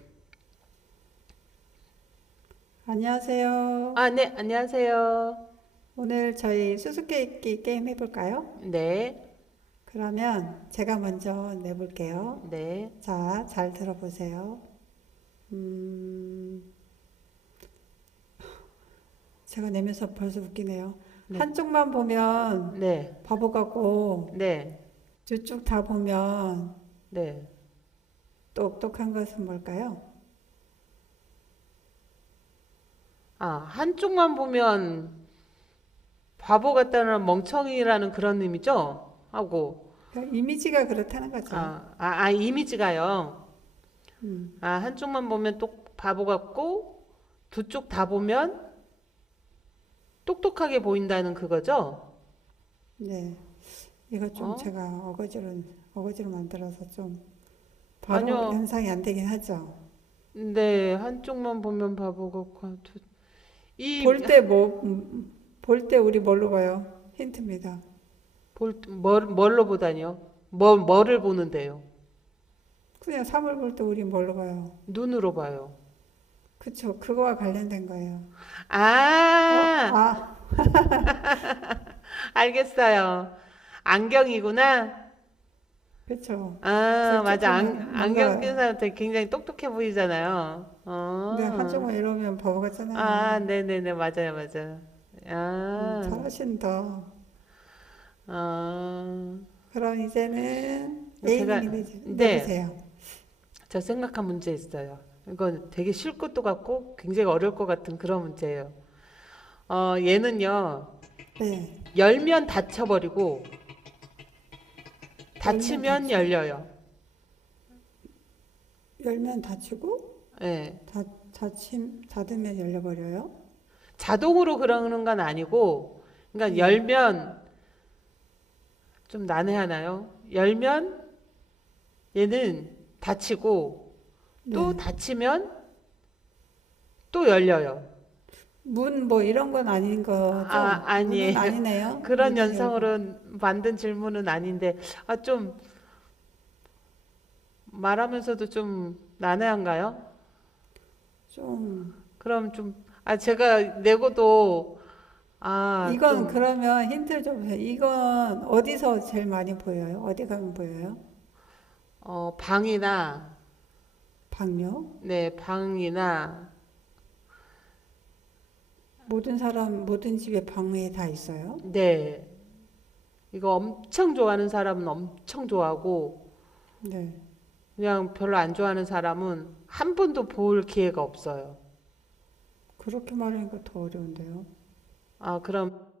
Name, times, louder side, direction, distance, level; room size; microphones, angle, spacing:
voice 1, 2.9-4.0 6.0-8.5 9.9-12.4 13.0-14.6 15.5-16.6 18.4-18.6 19.5-20.9 21.3-22.7 23.2-24.3 25.3-26.7 28.6-30.0 40.1-41.7 44.2-44.5 53.0-53.4 53.6-55.6 55.9-57.2 58.0-59.7 64.0-65.2 65.6-66.9 67.2-67.8 73.1-74.7 76.6-78.2 79.5-81.5 86.1-86.6 87.1-88.5 91.3-93.4 95.7-97.0 99.7-101.0 101.2-102.7 103.0-103.2 111.4-111.7 115.4-116.0 119.0-120.0 120.9-121.1 121.3-123.3 124.7-124.8 126.5-126.7 134.4-134.8 138.3-142.8 151.4-151.9 155.8-161.0 164.3-164.8 169.1-171.6 176.8-177.1 182.8-184.4, right 7 dB, 55° right, 1.3 m, -27 dB
voice 2, 4.0-5.4 8.6-9.1 12.4-12.9 21.3-21.4 22.7-23.1 24.3-24.8 27.1-27.5 33.4-35.1 36.4-39.0 39.3-39.7 41.5-43.3 44.6-45.7 46.0-46.8 47.5-48.5 50.3-52.0 54.4-54.7 58.1-58.6 60.3-62.8 63.8-64.1 68.6-70.2 70.5-71.8 74.9-75.7 78.4-79.9 81.2-81.8 82.0-83.3 83.6-84.9 86.6-91.9 92.9-94.8 95.2-96.3 98.3-99.5 101.4-101.6 102.1-102.5 103.7-105.0 105.3-108.7 109.2-109.4 109.7-110.8 111.9-113.4 115.4-116.7 117.7-117.8 120.4-120.8 124.0-125.8 126.3-127.3 129.1-131.0 132.1-132.7 133.0-133.7 134.5-135.5 137.1-137.9 140.3-141.5 141.8-145.5 147.7-150.0 152.2-152.7 153.1-154.6 155.4-156.2 162.0-163.3 165.0-166.5 169.0-169.1 171.6-172.2 173.3-176.1 177.8-181.6 185.2-185.7, right 1 dB, 5° right, 1.4 m, -25 dB
sound 1, 111.0-116.6, left 5 dB, 85° left, 5.3 m, -49 dB
27.5 x 27.0 x 7.5 m
cardioid pair, 110°, 14 cm